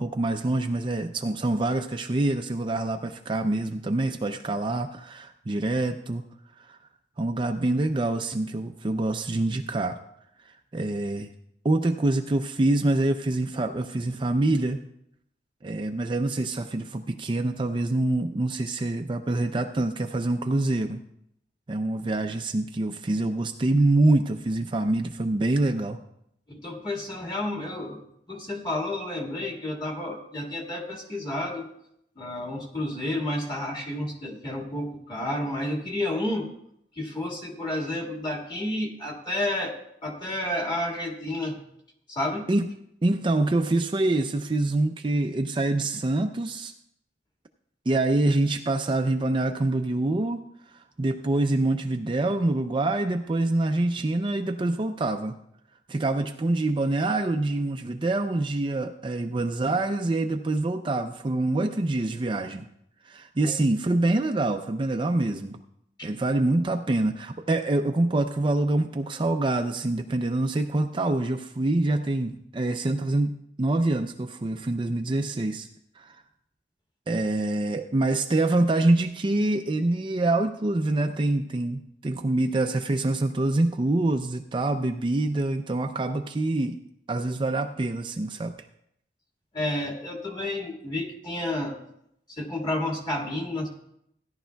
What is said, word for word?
pouco mais longe, mas é, são, são várias cachoeiras, tem lugar lá para ficar mesmo também, você pode ficar lá direto. É um lugar bem legal, assim, que eu, que eu gosto de indicar. É, outra coisa que eu fiz, mas aí eu fiz em, fa- eu fiz em família, é, mas aí eu não sei se sua filha for pequena, talvez não, não sei se você vai aproveitar tanto, que é fazer um cruzeiro. É uma viagem, assim, que eu fiz, eu gostei muito, eu fiz em família, foi bem legal. Eu estou pensando, realmente, eu, do que você falou, eu lembrei que eu tava, já tinha até pesquisado ah, uns cruzeiros, mas tava, achei uns que que era um pouco caro, mas eu queria um que fosse, por exemplo, daqui até, até a Argentina, sabe? En- Então, o que eu fiz foi esse, eu fiz um que ele saía de Santos, e aí a gente passava em Balneário Camboriú, depois em Montevidéu, no Uruguai, depois na Argentina e depois voltava. Ficava tipo um dia em Balneário, um dia em Montevidéu, um dia eh, em Buenos Aires e aí depois voltava. Foram oito dias de viagem. E assim, foi bem legal, foi bem legal mesmo. Eh, vale muito a pena. É, é, eu concordo que o valor é um pouco salgado, assim, dependendo, eu não sei quanto tá hoje. Eu fui, já tem, eh, esse ano tá fazendo nove anos que eu fui, eu fui em dois mil e dezesseis. É, mas tem a vantagem de que ele é all inclusive, né? Tem, tem, tem comida, as refeições são todas inclusas e tal, bebida, então acaba que às vezes vale a pena, assim, sabe? É, eu também vi que tinha, você comprava umas cabinas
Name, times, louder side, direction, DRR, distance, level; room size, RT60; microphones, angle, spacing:
voice 1, 0.0-6.2 6.6-6.8 7.2-10.0 10.7-11.3 11.6-14.8 15.6-21.0 21.7-26.0 42.5-42.6 43.0-46.7 47.9-50.4 50.7-55.4 55.9-62.7 63.1-65.6 66.0-75.7 76.0-76.2 77.1-86.8 87.1-88.5, right 2 dB, 30° right, 5 dB, 0.5 m, -25 dB
voice 2, 26.5-31.7 32.2-36.5 37.0-41.6 42.1-42.5 63.4-63.5 66.0-66.1 89.5-91.8 92.3-93.7, left 1 dB, 25° left, 0 dB, 1.9 m, -31 dB
16.5 x 11.0 x 2.3 m, 0.76 s
head